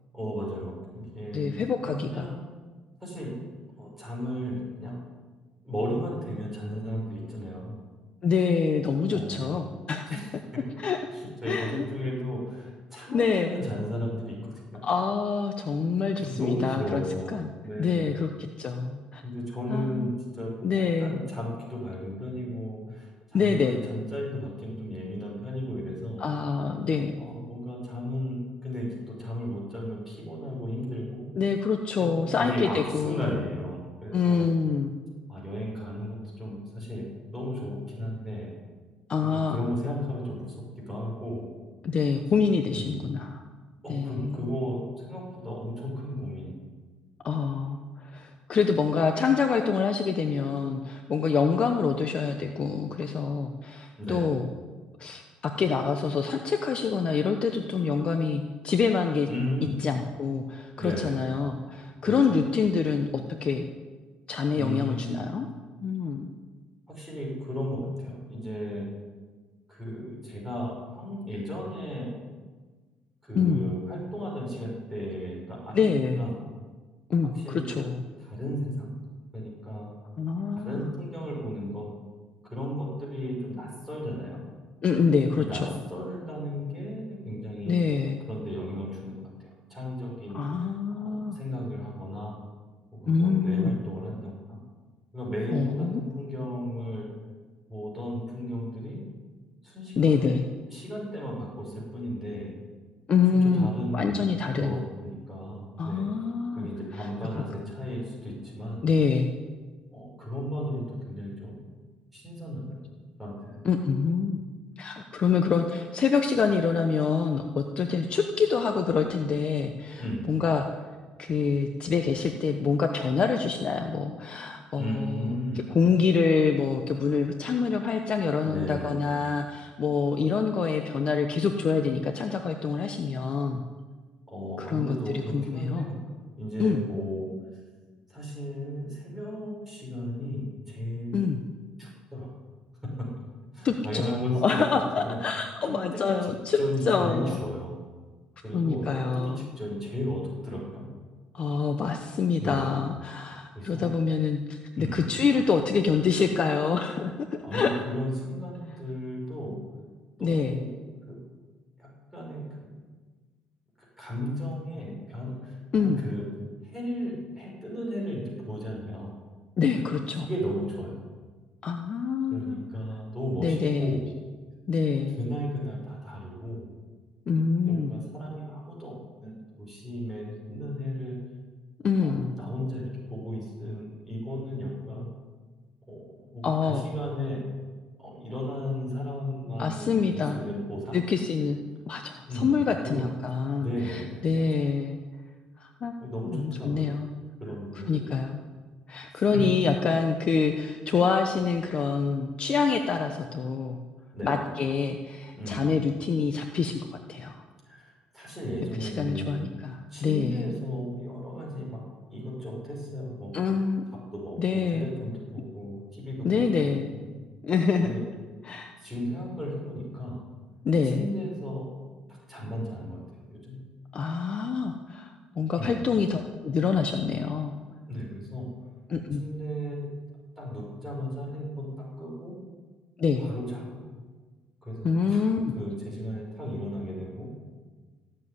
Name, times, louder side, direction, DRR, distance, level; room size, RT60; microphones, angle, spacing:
voice 1, 0.1-1.5 1.8-2.4 3.0-3.4 3.8-5.0 5.6-7.8 9.1-9.6 10.1-10.3 11.1-14.8 16.2-18.1 19.2-26.2 27.2-31.3 32.0-34.5 35.3-37.1 37.3-38.5 39.2-41.5 42.7-43.0 43.8-46.5 54.0-54.3 59.3-59.8 60.8-61.2 62.0-62.2 64.5-65.2 66.9-68.9 69.7-72.1 73.2-76.3 77.4-77.8 78.2-78.9 79.3-79.9 80.5-81.9 82.5-84.4 85.3-85.6 85.9-88.0 88.3-92.4 92.9-94.6 95.1-97.1 97.7-99.0 99.6-100.3 100.7-102.5 103.3-106.0 106.6-108.9 109.9-111.7 112.1-112.6 113.2-113.6 120.0-120.3 124.7-125.6 128.4-129.1 134.3-136.0 136.4-137.3 138.1-141.2 141.8-142.3 143.0-143.1 143.5-144.6 145.0-145.2 145.7-147.7 148.4-150.9 152.4-152.7 153.5-153.9 154.8-155.1 157.4-157.7 157.9-159.6 160.2-160.7 161.1-161.2 161.8-162.9 163.8-166.2 166.6-169.1 170.2-171.0 172.3-174.1 175.2-176.7 177.6-181.1 182.0-185.1 185.9-187.4 188.0-191.0 192.3-193.1 193.6-194.4 196.0-196.9 197.4-198.1 199.3-199.4 204.1-204.5 205.3-205.7 207.7-209.4 209.9-211.8 212.1-213.3 214.1-217.0 217.8-218.0 218.8-220.2 220.9-221.7 222.1-223.0 223.3-223.6 225.6-225.8 227.9-228.5 229.2-229.9 230.4-232.3 233.2-233.8 234.6-235.2 235.5-237.3, equal, 5° right, -3 dB, 5.7 m, -35 dB
voice 2, 1.3-2.4 8.2-10.2 10.8-11.0 11.5-11.9 13.1-13.5 14.8-17.5 17.8-19.2 19.7-20.1 20.6-21.2 23.3-23.8 26.2-27.1 31.4-33.3 34.1-34.9 39.1-39.6 41.8-43.4 43.9-44.5 47.2-54.5 55.0-59.3 59.8-63.1 63.4-63.6 64.3-65.5 65.8-66.3 73.4-73.7 75.7-76.2 77.1-78.1 80.2-80.9 84.8-85.7 87.7-88.2 90.3-91.4 93.1-93.7 95.5-96.0 100.0-100.4 103.1-104.8 105.8-106.7 106.9-107.1 107.3-107.4 108.8-109.3 113.6-114.4 114.8-120.8 121.2-125.4 125.7-133.6 134.6-135.9 136.6-136.8 141.1-141.4 143.6-147.4 148.5-149.5 151.3-157.7 160.2-160.6 165.7-166.0 169.6-170.3 171.6-172.6 173.4-174.0 174.7-175.2 177.3-177.9 181.8-182.3 186.4-186.9 189.6-190.4 190.9-191.6 191.9-195.0 195.6-195.9 196.2-197.1 197.9-198.4 198.9-203.8 204.2-207.4 208.8-210.5 213.3-213.8 214.4-214.9 216.2-216.9 217.4-217.9 218.4-218.7 220.6-221.1 223.9-227.5 228.9-229.2 233.0-233.2 234.8-235.5, left 5 dB, 40° left, 5 dB, 1.0 m, -26 dB
16.0 x 7.7 x 9.7 m, 1.4 s
cardioid pair, 135°, 3 cm